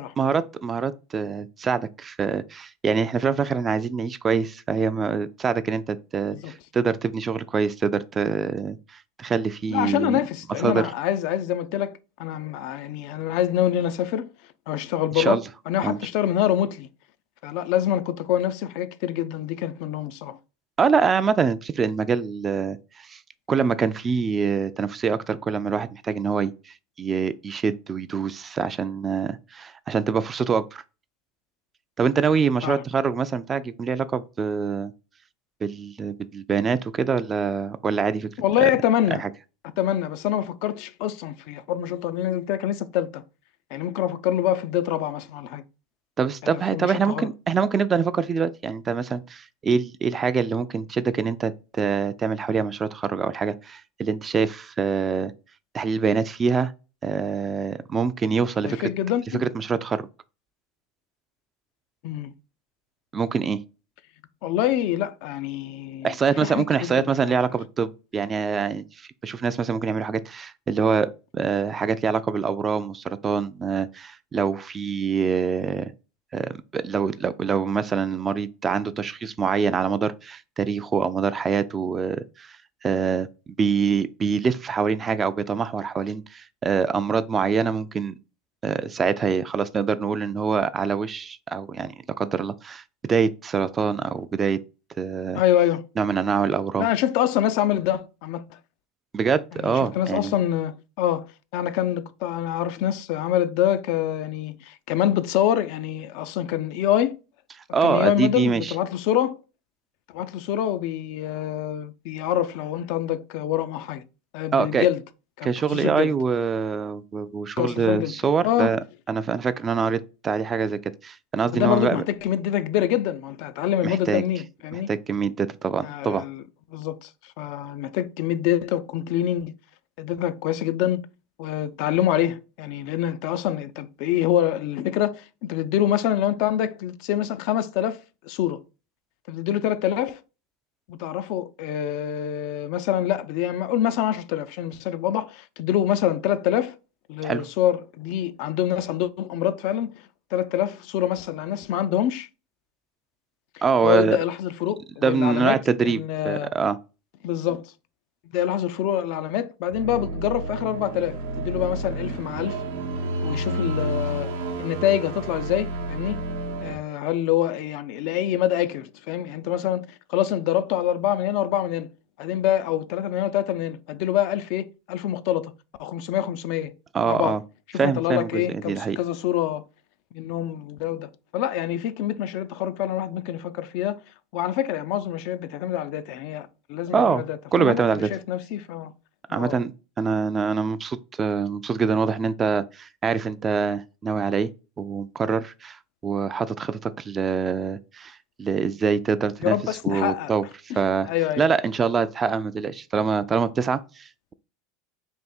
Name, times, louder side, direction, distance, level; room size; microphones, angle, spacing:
voice 1, 0.2-8.8 9.2-10.2 10.6-10.9 15.2-15.4 15.8-16.0 20.8-23.2 23.5-30.8 32.0-34.9 35.6-38.3 38.6-38.7 39.2-39.3 46.2-55.3 55.7-56.7 57.0-58.8 59.4-60.0 63.1-63.6 66.0-75.9 76.3-82.6 82.8-83.3 83.6-88.1 88.6-94.6 95.0-95.4 96.0-96.9 99.1-100.3 107.7-108.7 114.5-114.9 115.4-118.8 119.1-122.0 123.8-124.2 124.9-126.2 147.2-147.4 153.6-154.2 155.0-156.0 156.2-156.8 176.9-177.4 177.8-179.0 186.9-187.2 187.5-188.1 189.3-194.5 194.8-199.6 199.8-200.4 200.7-201.1 201.4-204.1, right 5 dB, 25° right, 0.3 m, -25 dB
voice 2, 9.7-11.9 12.2-14.3 14.7-15.4 15.7-16.9 17.4-20.4 32.6-32.8 38.4-39.2 39.8-43.2 43.7-45.6 46.4-47.3 58.6-59.4 62.0-62.3 64.4-66.1 66.4-67.1 95.3-95.8 96.8-98.4 99.5-107.2 107.8-109.4 110.1-114.1 114.3-115.0 115.4-116.1 117.6-118.1 118.4-118.7 121.5-124.9 125.8-126.4 126.7-127.1 127.4-129.5 130.0-131.0 131.4-138.6 139.3-140.2 140.9-146.8 147.1-149.9 150.3-152.3 153.8-156.5 157.2-157.6 158.3-162.6 163.2-164.3 164.6-166.2 166.6-169.8 170.1-171.9 172.2-175.5 175.8-176.7 177.1-177.4 177.8-179.6 180.1-184.0 184.3-188.9 189.3-189.6 199.4-200.3 200.7-200.8 201.1-201.5, left 11 dB, 65° left, 0.3 m, -25 dB
sound 1, 159.7-166.8, right 1 dB, 85° right, 0.7 m, -30 dB
3.5 x 2.6 x 4.1 m
supercardioid pair, 110°, 0 cm